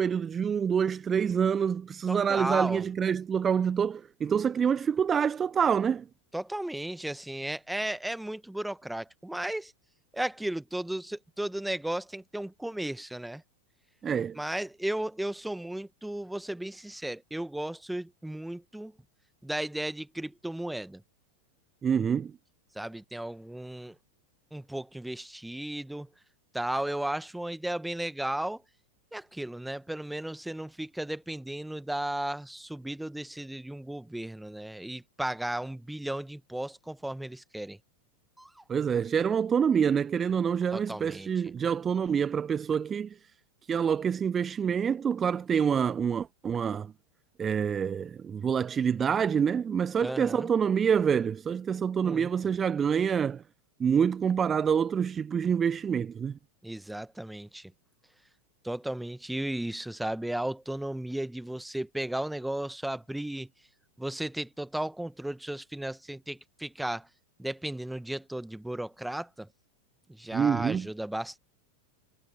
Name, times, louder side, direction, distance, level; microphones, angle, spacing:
voice 1, 0.0-6.0 14.0-14.4 21.8-22.3 38.7-43.2 43.6-46.9 47.4-53.4 53.8-56.4 70.3-70.9, right 7 dB, 20° right, 0.9 m, -27 dB
voice 2, 2.1-2.8 6.3-9.7 10.1-13.4 14.3-18.9 19.4-21.0 22.7-23.9 24.5-26.1 26.5-28.6 29.1-37.8 38.4-38.6 40.7-41.3 50.0-50.5 52.0-52.3 56.6-57.7 58.6-63.5 64.0-67.1 67.4-69.5 70.1-71.4, right 1 dB, 5° right, 1.6 m, -35 dB
figure-of-eight pair, 90°, 0 cm